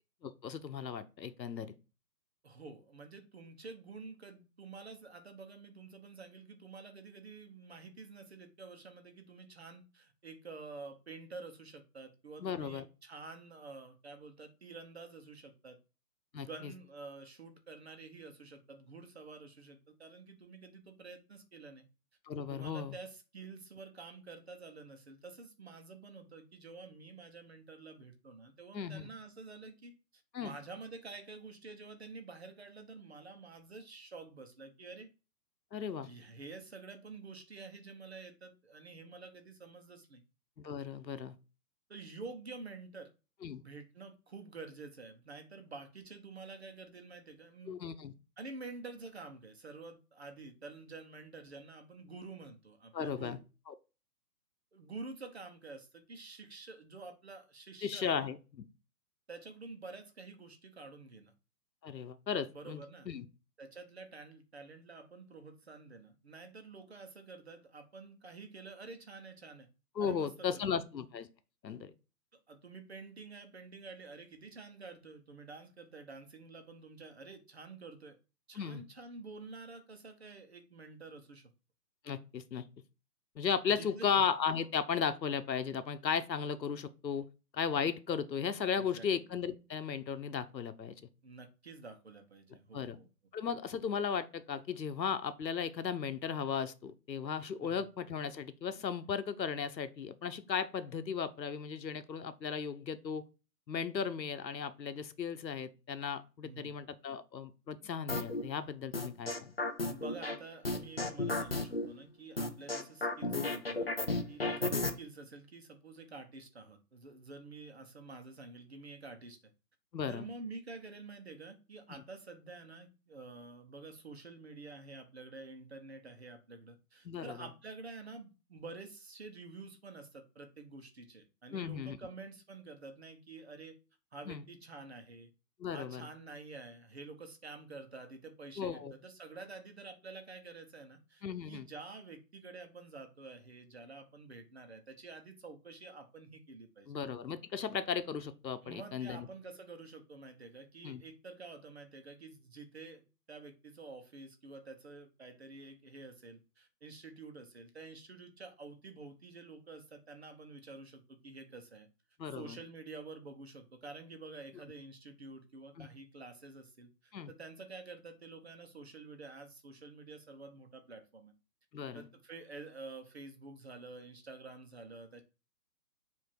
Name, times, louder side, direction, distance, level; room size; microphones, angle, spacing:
voice 1, 0.2-1.7 12.4-12.8 16.3-16.5 22.3-23.0 28.7-29.0 30.3-30.5 35.7-36.1 40.6-41.3 43.4-43.6 47.7-48.1 52.9-53.4 53.7-53.8 57.8-58.7 61.8-63.2 70.0-71.3 71.6-71.9 78.5-78.8 82.0-82.6 83.4-87.2 87.5-90.9 92.7-93.0 93.3-103.2 103.7-109.5 119.9-120.2 127.0-127.4 131.5-132.0 134.3-134.4 135.6-136.1 138.6-138.9 141.2-141.7 146.9-149.3 150.8-151.0 162.2-162.6 165.8-165.9 167.1-167.3 171.7-172.1, left 7 dB, 90° left, 1.0 m, -36 dB
voice 2, 2.4-15.8 16.3-21.8 22.5-35.1 36.1-40.2 41.9-43.1 43.5-47.9 48.4-53.4 54.7-58.3 59.3-61.3 62.5-63.1 63.6-69.7 70.0-70.8 72.5-78.2 78.5-81.5 83.6-84.1 88.7-89.3 91.2-93.1 97.6-97.9 106.4-106.8 109.9-119.5 120.1-133.8 134.1-135.3 135.7-146.9 148.6-161.9 162.3-171.3 171.9-175.2, right 3 dB, 40° right, 1.0 m, -49 dB
sound 1, 108.1-108.4 108.9-110.4 110.6-111.9 112.4-114.9, left 2 dB, 40° left, 0.6 m, -33 dB
7.5 x 2.9 x 4.4 m
hypercardioid pair, 175°, 50 cm